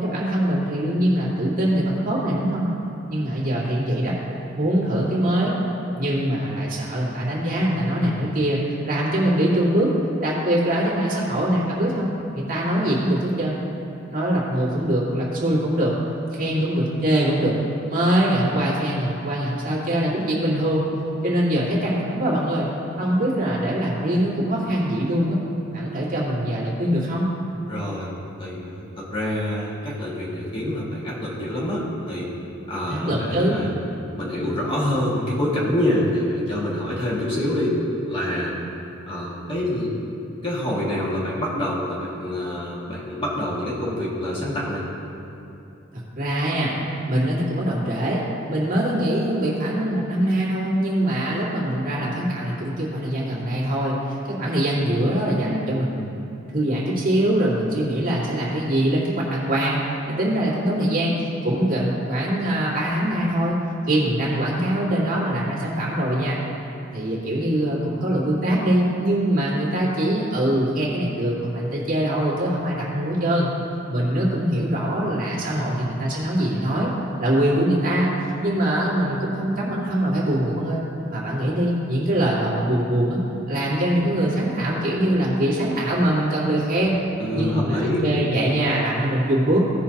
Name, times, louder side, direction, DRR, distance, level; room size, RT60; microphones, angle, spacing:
voice 1, 0.0-2.7 3.1-4.1 4.6-5.5 5.9-8.6 8.8-9.9 10.2-13.6 14.1-15.9 16.3-17.6 17.9-20.8 21.2-22.7 23.0-25.4 25.7-27.3 32.9-33.6 46.2-46.7 47.1-56.1 56.5-59.8 60.1-61.2 61.4-63.6 63.9-66.4 66.9-73.5 73.9-76.9 77.2-78.1 78.4-80.8 81.1-83.2 83.5-87.0 87.3-89.6, right 1 dB, 45° right, -6 dB, 2.1 m, -23 dB
voice 2, 27.7-28.1 28.4-32.3 32.7-33.7 34.2-37.8 38.1-38.5 39.1-39.9 40.4-44.9 87.2-88.0, left 1 dB, 25° left, -6 dB, 1.9 m, -26 dB
16.5 x 5.8 x 2.9 m, 2.8 s
head